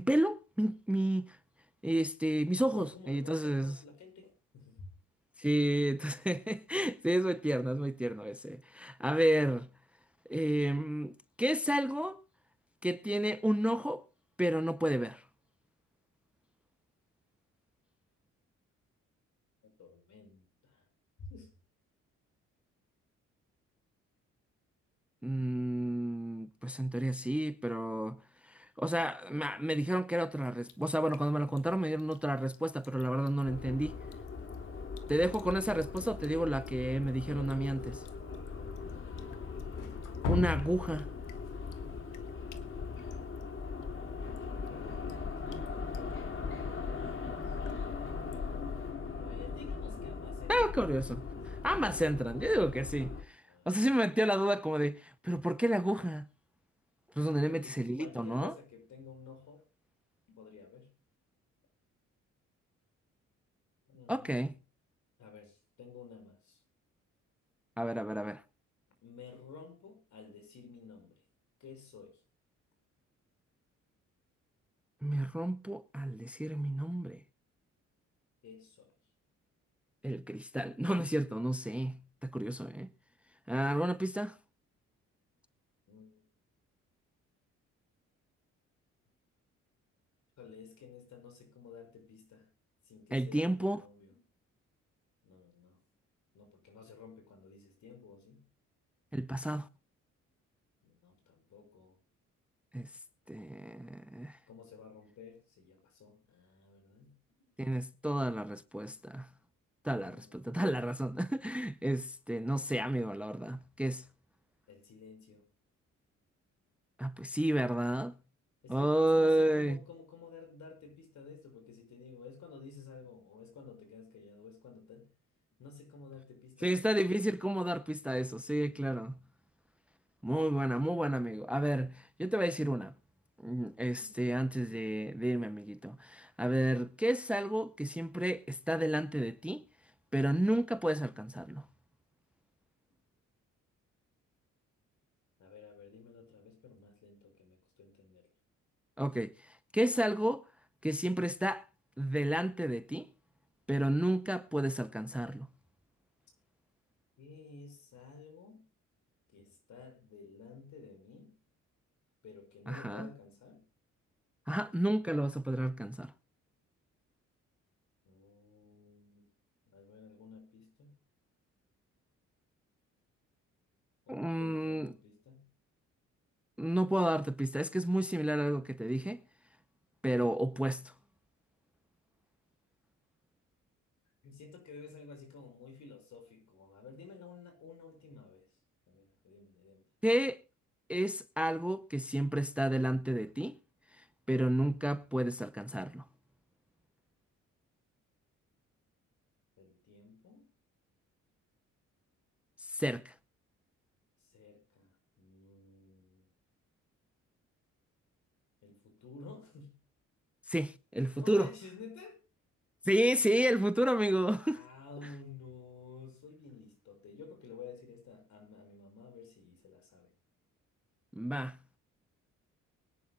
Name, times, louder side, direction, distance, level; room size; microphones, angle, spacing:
voice 1, 0.0-1.4 1.8-3.8 5.4-9.7 10.3-12.2 12.8-14.0 14.4-15.2 25.2-34.0 35.1-37.9 40.3-41.1 50.5-51.3 51.6-56.2 57.2-58.5 64.1-64.5 67.8-68.4 75.0-77.2 80.0-82.9 83.5-84.4 93.1-93.8 99.1-99.7 102.7-102.9 103.3-104.4 107.6-109.3 109.8-114.0 117.0-118.2 118.7-119.8 126.6-129.2 130.2-132.9 133.4-139.6 140.1-141.7 149.0-150.4 150.8-151.7 152.0-153.1 153.7-155.5 162.7-163.1 164.5-166.1 174.1-174.9 176.6-179.2 180.0-180.9 190.0-190.4 190.9-193.6 194.3-196.0 202.6-203.1 210.5-211.5 212.9-214.6 221.2-221.6, right 1 dB, 5° right, 0.6 m, -31 dB
voice 2, 2.6-4.9 19.6-20.9 21.2-21.5 37.2-38.3 38.5-40.3 44.2-47.6 49.2-50.6 51.3-51.4 53.5-54.2 57.2-59.6 60.3-60.9 63.9-64.4 65.2-66.6 69.0-71.2 71.6-72.2 78.4-78.9 85.9-86.2 90.4-92.5 92.8-94.2 95.2-95.8 96.3-98.5 100.8-102.0 104.5-107.5 109.9-110.7 114.7-115.4 118.6-125.1 125.6-127.0 134.0-134.2 145.4-148.3 157.2-158.6 159.3-161.3 162.2-163.6 168.0-169.3 169.7-171.0 174.1-175.5 184.2-188.6 188.9-189.8 199.6-200.5 204.2-206.3 208.6-209.8 211.2-212.2 214.3-220.1, left 5 dB, 70° left, 6.2 m, -52 dB
Drip, 30.6-48.9, left 6 dB, 90° left, 1.6 m, -45 dB
sound 1, 33.5-53.2, left 5 dB, 40° left, 2.5 m, -40 dB
24.0 x 10.0 x 2.3 m
cardioid pair, 90°, 30 cm